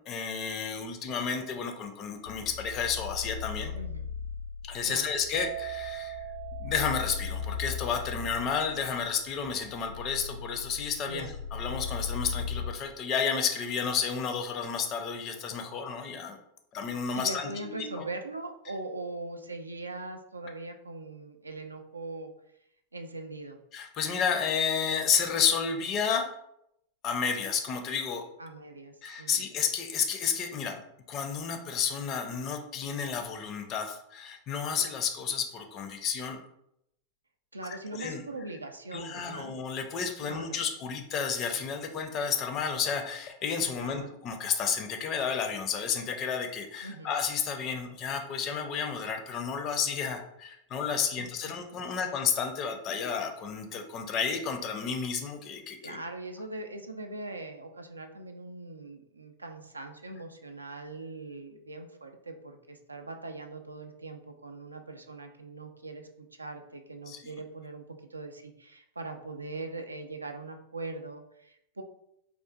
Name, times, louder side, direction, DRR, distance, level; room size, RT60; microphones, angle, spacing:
voice 1, 0.1-3.7 4.6-6.2 6.6-16.4 16.7-18.0 23.7-26.3 27.0-28.3 29.0-30.8 31.1-36.4 37.9-38.2 38.9-56.0 67.1-67.2, left 6 dB, 35° left, 5 dB, 0.4 m, -31 dB
sound 1, 2.3-12.7, left 6 dB, 75° left, 0.7 m, -38 dB
voice 2, 3.7-4.0 4.8-5.2 11.1-11.3 17.1-22.3 22.9-23.6 28.4-29.4 37.5-39.5 40.2-40.6 43.8-44.1 46.8-47.1 50.9-52.0 55.8-71.8, right 2 dB, 80° right, 6 dB, 0.3 m, -41 dB
sound 2, 5.3-9.0, right 13 dB, 20° right, 0.5 m, -42 dB
3.5 x 2.4 x 2.3 m, 0.77 s
figure-of-eight pair, 90°, 0 cm